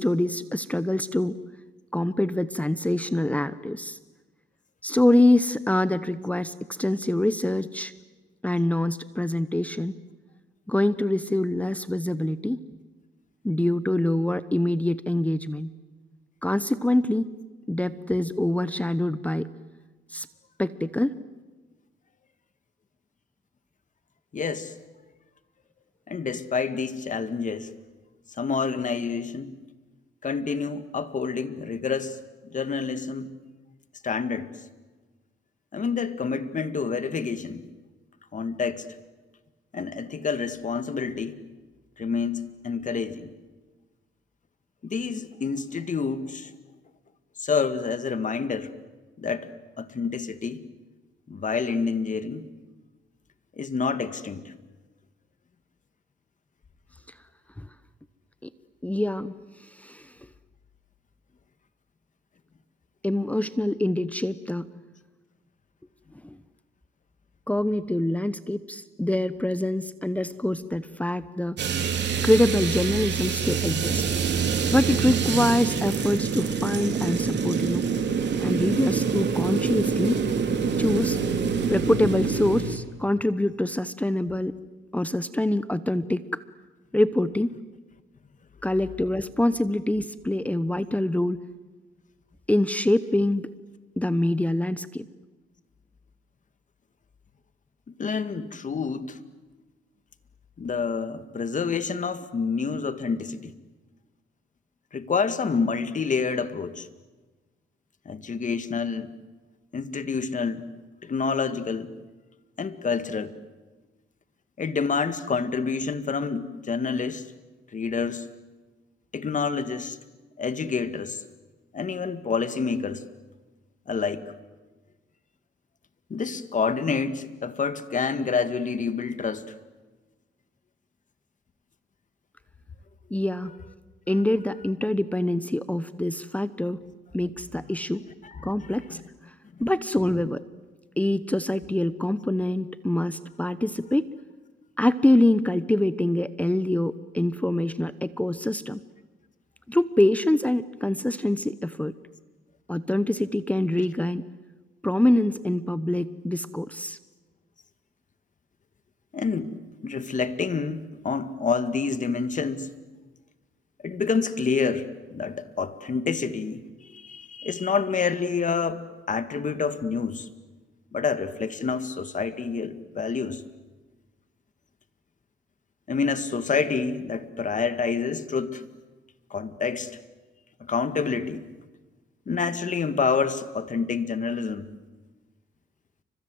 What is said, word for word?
stories struggles to compete with sensational narratives. Stories uh, that requires extensive research and nuanced presentation going to receive less visibility due to lower immediate engagement. Consequently, depth is overshadowed by spectacle. Yes, and despite these challenges, some organizations continue upholding rigorous journalism standards. I mean, their commitment to verification, context, and ethical responsibility remains encouraging. These institutes serves as a reminder that authenticity, while endangering, is not extinct. Yeah, emotional indeed shape the cognitive landscapes. Their presence underscores that fact the credible journalism still exists. But it requires efforts to find and support, you know, and readers who consciously choose reputable source contribute to sustainable or sustaining authentic reporting. Collective responsibilities play a vital role in shaping the media landscape. In truth, the preservation of news authenticity requires a multi layered approach: educational, institutional, technological, and cultural. It demands contribution from journalists, readers, technologists, educators, and even policymakers alike. This coordinates efforts can gradually rebuild trust. Yeah, indeed, the interdependency of this factor makes the issue complex but solvable. Each societal component must participate actively in cultivating a healthier informational ecosystem. Through patience and consistency effort, authenticity can regain prominence in public discourse. And reflecting on all these dimensions, it becomes clear that authenticity is not merely a attribute of news, but a reflection of societal values. I mean, a society that prioritizes truth, context, accountability naturally empowers authentic journalism.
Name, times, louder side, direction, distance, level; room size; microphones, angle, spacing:
voice 1, 0.0-1.4 1.9-4.0 4.8-7.9 8.4-9.9 10.7-12.6 13.4-15.7 16.4-17.3 17.7-19.5 20.1-20.3 20.6-21.1 57.6-57.7 58.8-59.3 59.8-60.1 63.0-64.7 66.2-66.4 67.5-71.8 72.2-74.0 74.7-77.8 78.4-80.2 80.8-81.2 81.7-84.5 84.9-86.2 86.9-87.5 88.6-91.4 92.5-93.5 94.0-95.1 133.1-133.5 134.1-136.8 137.1-138.0 138.4-139.0 139.6-140.4 141.0-144.0 144.8-148.8 149.7-151.9 152.7-154.2 154.8-157.0, left 1 dB, 5° left, 1.0 m, -25 dB
voice 2, 24.3-24.7 26.1-27.7 28.4-29.5 30.2-33.4 34.0-34.6 35.7-37.6 38.3-38.8 39.7-41.4 42.0-43.3 44.8-46.5 47.4-48.7 49.2-49.5 49.8-50.6 51.3-52.5 53.6-54.5 98.0-99.2 100.6-103.5 104.9-106.9 108.1-109.1 109.7-110.7 111.0-111.9 112.6-113.3 114.6-117.2 117.7-118.3 119.1-120.0 120.4-121.2 121.7-123.0 123.9-124.2 126.1-129.5 138.2-139.0 159.1-162.8 163.8-170.3 170.9-173.4 175.9-178.6 179.3-180.0 180.6-181.5 182.3-184.7, left 5 dB, 40° left, 2.0 m, -28 dB
sound 1, 71.6-82.8, right 6 dB, 60° right, 3.6 m, -26 dB
30.0 x 25.0 x 8.0 m
cardioid pair, 90°, 20 cm